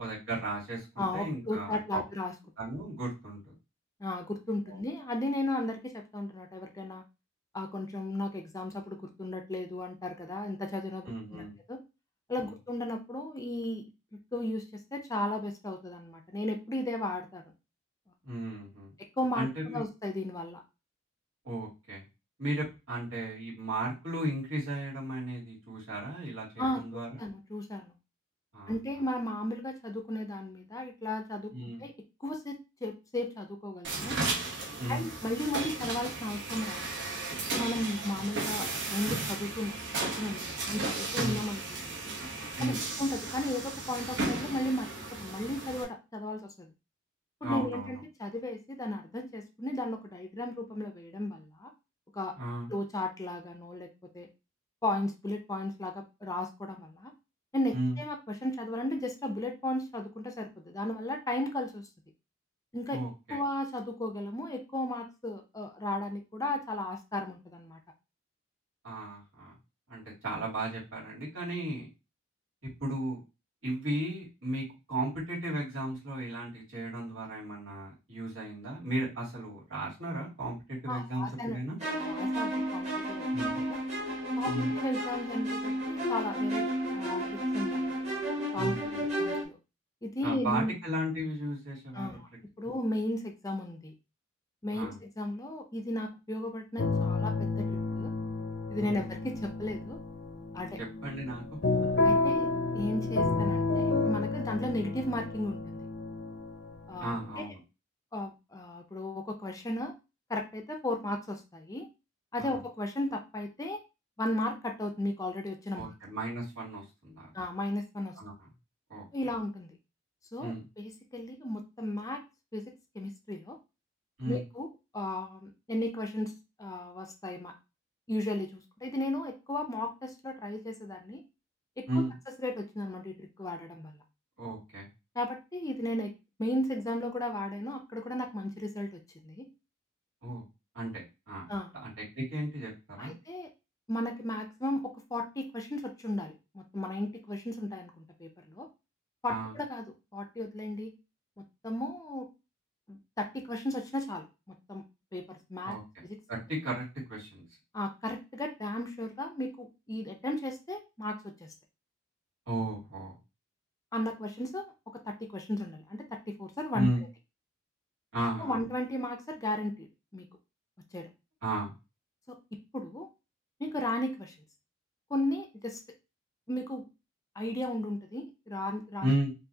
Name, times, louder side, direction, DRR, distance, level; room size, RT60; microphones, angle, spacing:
voice 1, 0.0-1.8 2.6-3.4 4.7-4.8 11.1-11.6 12.4-12.5 18.2-18.9 19.3-19.8 21.4-22.0 22.4-27.2 28.5-28.7 31.5-31.8 34.8-35.1 41.2-41.4 42.6-43.0 47.4-48.0 52.4-52.7 57.7-58.0 62.9-63.4 68.8-69.5 69.9-71.9 72.8-73.2 73.6-81.3 81.5-81.8 83.3-83.6 84.5-84.7 88.6-89.0 90.2-92.2 94.7-95.0 98.8-99.0 101.0-101.4 107.0-107.6 112.4-112.6 115.8-117.3 118.2-118.3 118.9-119.0 120.4-120.6 124.2-124.4 131.9-132.1 134.4-134.9 140.2-140.4 140.7-141.5 141.7-141.9 142.1-142.7 143.0-143.1 149.3-149.5 155.6-155.8 156.3-157.4 162.5-163.2 166.7-167.0 168.1-168.6 171.4-171.7 179.0-179.3, right 1 dB, 80° right, -5 dB, 2.4 m, -35 dB
voice 2, 1.0-2.3 4.0-7.0 7.5-11.8 12.3-13.8 14.3-17.5 19.2-20.6 26.6-27.9 28.7-31.5 31.8-31.9 32.2-34.2 34.9-36.8 37.5-42.0 42.6-46.7 47.4-51.7 52.1-52.3 52.7-53.9 54.1-54.3 54.8-57.1 57.5-61.9 62.7-63.0 63.3-67.8 80.9-81.6 81.9-83.3 83.7-83.8 84.4-86.6 86.9-87.9 88.5-89.6 90.0-90.7 91.9-92.3 92.6-93.9 94.6-98.1 98.7-100.0 100.5-100.8 102.0-102.5 102.7-105.9 106.9-107.2 108.1-109.9 110.3-111.9 112.3-113.8 114.2-115.9 117.3-118.1 119.1-119.7 120.3-122.2 122.5-122.6 122.9-123.6 124.3-124.7 124.9-126.3 126.6-127.5 128.1-131.2 131.8-134.0 135.1-136.1 136.4-138.9 139.2-139.5 141.5-141.7 143.0-143.5 143.9-148.7 149.2-150.9 151.6-152.3 152.9-154.3 154.7-154.8 155.1-155.8 156.0-156.2 157.7-161.2 163.9-166.9 168.4-169.9 170.1-170.3 170.9-171.1 172.3-173.1 173.6-174.3 175.1-175.8 176.5-176.8 177.4-179.1, left 1 dB, 15° left, 4 dB, 0.5 m, -35 dB
sound 1, 33.8-45.8, right 3 dB, 60° right, 0.9 m, -35 dB
sound 2, 81.8-89.4, equal, 35° right, 1.6 m, -32 dB
sound 3, 96.8-107.4, left 3 dB, 60° left, 0.7 m, -31 dB
4.6 x 2.7 x 2.7 m, 0.27 s
head